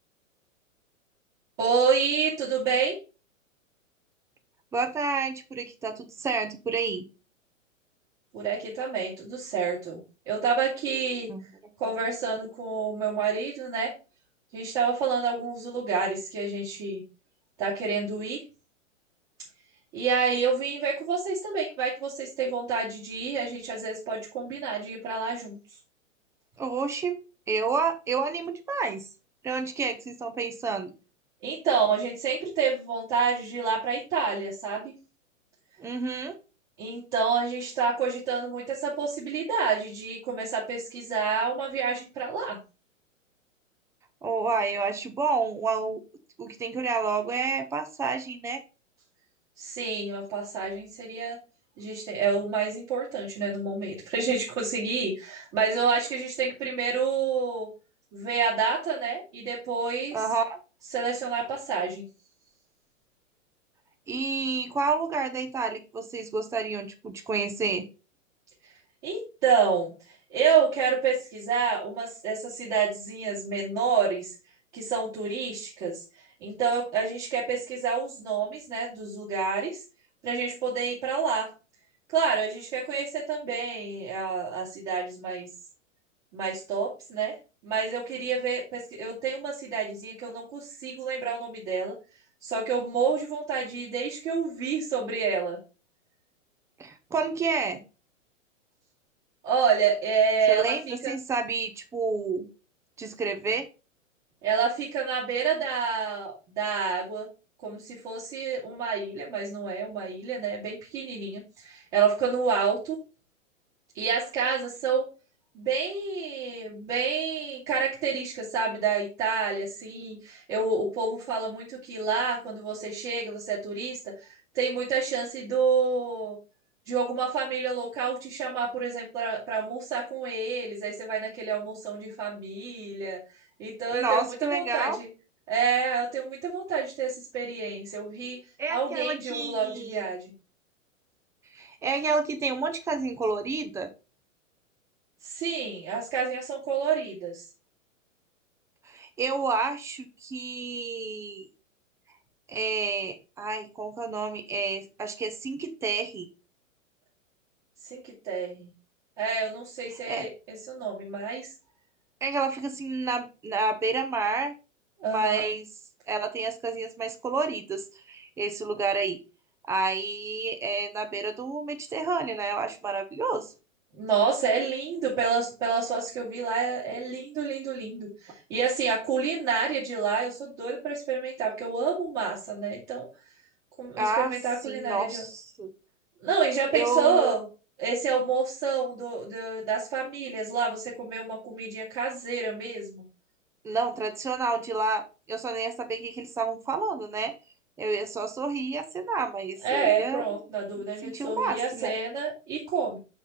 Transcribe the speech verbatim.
Oi, tudo bem? Boa tarde, por aqui tá tudo certo, por aí. Por aqui também, tudo certo. Eu tava aqui conversando com o meu marido, né? A gente tava falando alguns lugares que a gente tá querendo ir. E aí eu vim ver com vocês também. Vai que vocês têm vontade de ir, a gente às vezes pode combinar de ir pra lá juntos. Oxe, eu, a- eu animo demais. Pra onde que é que vocês estão pensando? Então, a gente sempre teve vontade de ir lá pra Itália, sabe? Uhum. Então a gente tá cogitando muito essa possibilidade de começar a pesquisar uma viagem pra lá. Oh, ah, eu acho bom. O, o, o que tem que olhar logo é passagem, né? Sim, uma passagem seria. A gente tem- é o mais importante, né, no momento, pra gente conseguir ir. Mas eu acho que a gente tem que primeiro ver a data, né? E depois Aham. selecionar a passagem. E qual lugar da Itália que vocês gostariam, tipo, de conhecer? Então, eu quero pesquisar umas essas cidadezinhas menores que são turísticas. Então, a gente quer pesquisar os nomes, né, dos lugares para a gente poder ir para lá. Claro, a gente quer conhecer também a- as cidades mais mais tops, né? Mas eu queria ver, pesqui- eu tenho uma cidadezinha que eu não consigo lembrar o nome dela, só que eu morro de vontade de ir desde que eu vi sobre ela. Como que é? Olha, é, Você ela lembra? Você fica sabe, tipo, descrever? Ela fica na beira da, da água, como se fosse uma ilha, mas não é uma ilha, né? É bem pequenininha. Ela fica no alto e as casas são bem, bem características, sabe, da Itália, assim. Eu, o povo fala muito que lá, quando você chega, você é turista, tem muita chance do de alguma família local te chamar, por exemplo, para almoçar com eles. Aí você vai naquele almoção de família. Então eu tenho Nossa, que muita legal. vontade. É, eu tenho muita vontade de ter essa experiência. Eu vi É aquela alguém de um blog de que viagem. é aquela que tem um monte de casinha colorida? Sim, as casinhas são coloridas. Eu acho que é, ai, qual que é o nome? É, acho que é Cinque Terre. Cinque Terre. É, eu não sei se É, é esse o nome, mas. é que ela fica assim na, na beira-mar, Aham. mas ela tem as casinhas mais coloridas, esse lugar aí. Aí é na beira do Mediterrâneo, né? Eu acho maravilhoso. Nossa, é lindo. Pelas, pelas fotos que eu vi lá, é, é lindo, lindo, lindo. E assim, a culinária de lá, eu sou doida para experimentar, porque eu amo massa, né? Então, com- Ah, experimentar a sim, culinária de lá. nossa. Não, e já Eu, pensou esse almoção do, do- das famílias lá, você comer uma comidinha caseira mesmo? não, tradicional de lá, eu só nem ia saber o que, que eles estavam falando, né? Eu ia só sorrir e acenar, mas eu É, ia pronto. Na dúvida, a gente sentir o sorri a máximo. cena e come.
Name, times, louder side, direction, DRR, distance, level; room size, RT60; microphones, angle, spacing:
voice 1, 1.6-3.0 8.3-10.0 10.3-11.3 11.8-13.9 14.5-17.0 17.6-18.4 19.9-25.6 31.4-34.9 36.8-42.6 49.6-51.4 51.8-57.7 58.1-60.2 60.9-62.1 69.0-69.9 70.3-74.3 74.7-76.0 76.4-79.8 80.2-81.5 82.1-85.5 86.3-87.4 87.6-91.9 92.4-95.6 99.4-100.8 101.0-101.1 104.4-107.3 107.6-113.0 113.9-115.1 115.5-124.3 124.5-126.4 126.9-133.2 133.6-135.1 135.5-138.4 138.7-140.2 145.2-147.4 157.9-158.7 159.2-161.5 165.0-165.4 173.9-183.1 183.8-185.2 186.2-187.4 187.8-193.0 199.6-203.0, right 5 dB, 40° right, -8 dB, 2.7 m, -28 dB
voice 2, 4.7-7.0 11.3-11.4 26.6-27.2 27.5-29.1 29.4-30.9 35.8-36.4 44.2-46.0 46.4-48.6 60.1-60.6 64.1-67.9 96.8-97.8 100.5-102.5 103.0-103.7 133.9-135.0 138.6-140.1 141.5-143.9 148.9-151.5 152.5-156.3 160.1-160.3 162.2-164.5 165.0-165.7 166.1-169.2 169.7-173.5 184.0-184.3 184.6-185.7 186.7-187.3 193.6-197.3 197.8-200.3 200.8-201.9, right 4 dB, 5° right, 9 dB, 0.5 m, -29 dB
5.9 x 5.9 x 4.0 m, 0.31 s
figure-of-eight pair, 115°, 40 cm